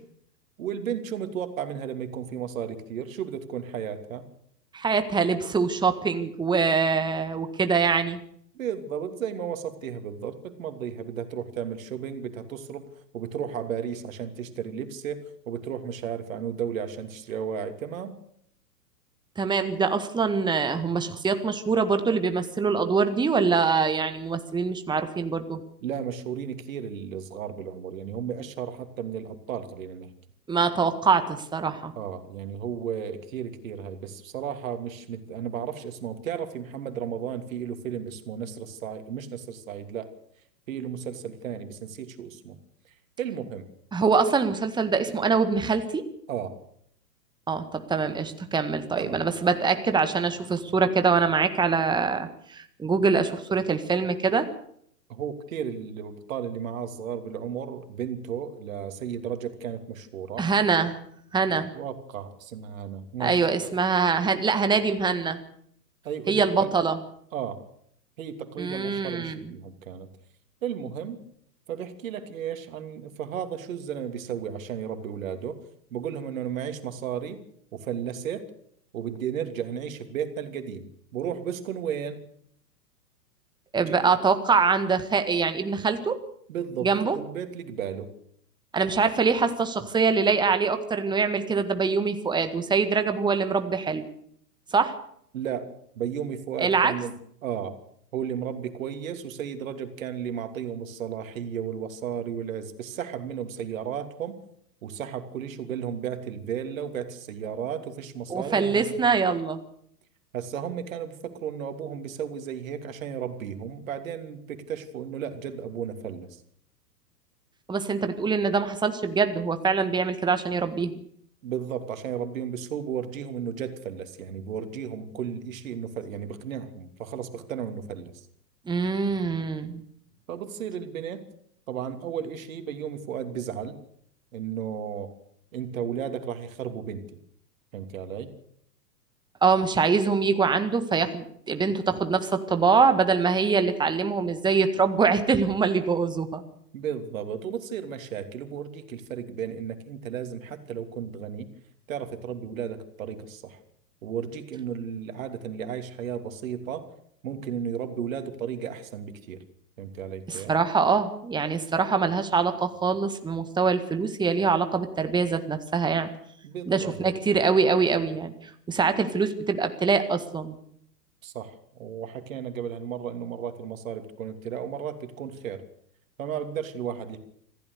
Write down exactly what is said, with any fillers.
والبنت شو متوقع منها لما يكون في مصاري كثير؟ شو بدها تكون حياتها؟ حياتها لبس وشوبينج و... وكده يعني. بالضبط زي ما وصفتيها بالضبط، بتمضيها بدها تروح تعمل شوبينج، بدها تصرف، وبتروح على باريس عشان تشتري لبسة، وبتروح مش عارف عنو دولة عشان تشتري أواعي. تمام. تمام. ده اصلا هم شخصيات مشهورة برضو اللي بيمثلوا الادوار دي، ولا يعني ممثلين مش معروفين برضو؟ لا مشهورين كثير الصغار بالعمر، يعني هم أشهر حتى من الأبطال خلينا نحكي. ما توقعت الصراحة. اه يعني هو كثير كثير هاي، بس بصراحة مش مت... أنا بعرفش اسمه. بتعرفي محمد رمضان في له فيلم اسمه نسر الصعيد، مش نسر الصعيد لا، في له مسلسل ثاني بس نسيت شو اسمه. المهم هو اصلا المسلسل ده اسمه انا وابن خالتي. اه اه طب تمام قشطة، كمل. طيب انا بس بتأكد عشان اشوف الصورة كده وانا معاك على جوجل، اشوف صورة الفيلم كده. هو كثير الابطال اللي معاه صغار بالعمر. بنته لسيد رجب كانت مشهورة، هنا هنا اتوقع اسمها هنا. ايوه اسمها هن... لا هنادي مهنا. أيوة هي البطلة. اه هي تقريبا اشهر شيء منهم كانت. المهم فبحكي لك ايش عن، فهذا شو الزلمه بيسوي عشان يربي اولاده؟ بقول لهم انه انا معيش مصاري وفلست وبدي نرجع نعيش في بيتنا القديم. بروح بسكن وين؟ اتوقع عند خ... يعني ابن خالته بالضبط، جنبه بيت اللي قباله. انا مش عارفه ليه حاسه الشخصيه اللي لايقه عليه اكتر انه يعمل كده ده بيومي فؤاد، وسيد رجب هو اللي مربي حلو صح؟ لا بيومي فؤاد العكس. اللي... اه هو اللي مربي كويس، وسيد رجب كان اللي معطيهم الصلاحيه والوصاري والعز، بس سحب منهم سياراتهم وسحب كل شيء وقال لهم بعت الفيلا وبعت السيارات وفيش مصاري وفلسنا يلا. هسا هم كانوا بفكروا انه ابوهم بيسوي زي هيك عشان يربيهم، بعدين بيكتشفوا انه لا جد ابونا فلس. بس انت بتقول ان ده ما حصلش بجد، هو فعلا بيعمل كده عشان يربيهم. بالضبط عشان يربيهم، بس هو بورجيهم انه جد فلس، يعني بورجيهم كل شيء انه فل... يعني بقنعهم، فخلص بيقتنعوا انه فلس. امم فبتصير البنت طبعا اول اشي بيومي فؤاد بزعل انه انت اولادك راح يخربوا بنتي، فهمتي علي؟ اه مش عايزهم يجوا عنده فياخد بنته تاخد نفس الطباع، بدل ما هي اللي تعلمهم ازاي يتربوا عدل هم اللي بوظوها. بالضبط. وبتصير مشاكل، وبورجيك الفرق بين انك انت لازم حتى لو كنت غني تعرف تربي اولادك بالطريقه الصح، وبورجيك انه عاده اللي عايش حياه بسيطه ممكن انه يربي اولاده بطريقه احسن بكثير. فهمت علي كيف؟ الصراحه اه يعني الصراحه ملهاش علاقه خالص بمستوى الفلوس، هي ليها علاقه بالتربيه ذات نفسها يعني. ده بالضبط شفناه كتير قوي قوي قوي يعني، وساعات الفلوس بتبقى ابتلاء اصلا. صح. وحكينا قبل هالمره انه مرات المصاري بتكون ابتلاء ومرات بتكون خير، فما بقدرش الواحد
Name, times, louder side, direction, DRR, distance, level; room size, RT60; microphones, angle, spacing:
voice 1, 0.6-4.3 8.5-12.9 13.1-18.1 25.8-30.1 32.0-40.1 40.7-42.6 43.2-43.7 46.3-46.6 49.0-49.2 55.1-60.5 61.7-63.4 66.0-66.7 67.3-67.6 68.2-70.1 70.6-71.2 71.7-75.6 75.9-77.4 77.7-78.5 78.9-80.9 81.1-82.2 83.8-84.0 86.5-88.1 95.3-95.7 96.0-97.1 97.4-97.8 98.1-104.4 104.8-108.9 110.3-116.4 121.4-128.3 130.3-131.2 131.7-133.8 134.3-135.1 135.5-137.0 137.7-138.3 146.7-151.5 151.9-153.6 154.0-156.9 157.2-159.4 159.8-160.6 166.4-167.1 171.2-175.6 176.2-177.2, right 8 dB, 55° right, 8 dB, 2.9 m, -34 dB
voice 2, 4.7-8.2 19.4-25.6 30.5-31.9 43.9-46.0 47.5-54.5 60.4-61.0 61.3-61.7 63.2-65.4 66.3-67.0 68.6-69.4 83.7-86.2 86.8-87.2 88.7-94.0 94.7-95.0 96.6-96.9 108.3-109.6 117.7-120.9 128.7-129.8 139.4-146.4 160.3-166.1 166.7-170.6, right 5 dB, 10° right, 8 dB, 1.7 m, -24 dB
25.5 x 15.0 x 6.8 m, 0.67 s
figure-of-eight pair, 110°, 48 cm